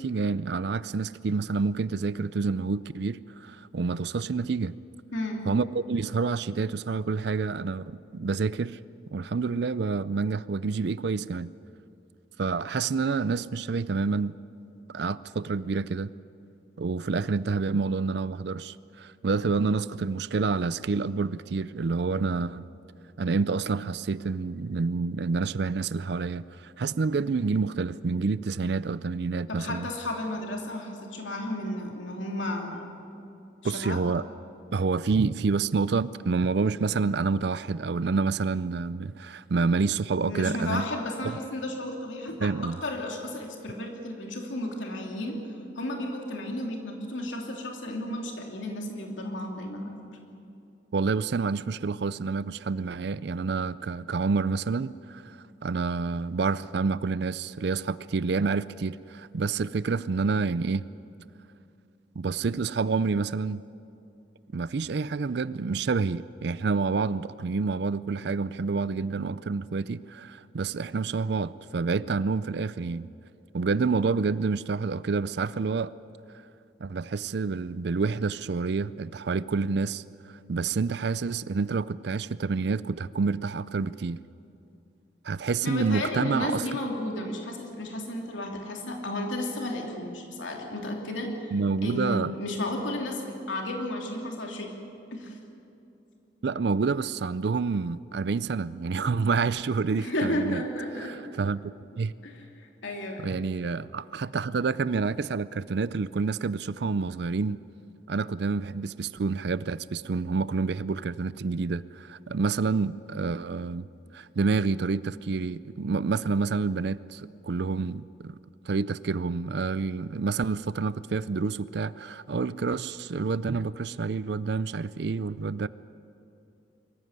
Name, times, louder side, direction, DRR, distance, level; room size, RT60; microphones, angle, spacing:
voice 1, 0.0-4.8 5.5-8.8 9.1-11.5 12.4-14.4 14.9-16.1 16.8-22.6 23.2-29.9 33.6-34.2 34.7-40.8 41.2-41.4 42.4-42.8 50.9-60.8 62.2-63.6 64.5-73.1 73.5-75.9 76.8-80.0 80.5-84.2 85.2-86.7 91.5-92.3 96.4-100.6 101.0-102.1 103.2-107.6 108.1-113.8 114.1-118.4 118.7-125.7, right 4 dB, 60° right, 17 dB, 0.4 m, -28 dB
voice 2, 5.1-5.5 29.5-32.8 33.6-34.0 40.3-45.4 45.7-50.0 85.6-91.5 91.8-94.7 95.1-95.4 99.9-101.1 102.2-103.2, left 1 dB, 80° left, 1 dB, 3.0 m, -33 dB
23.5 x 14.5 x 9.7 m, 2.7 s
head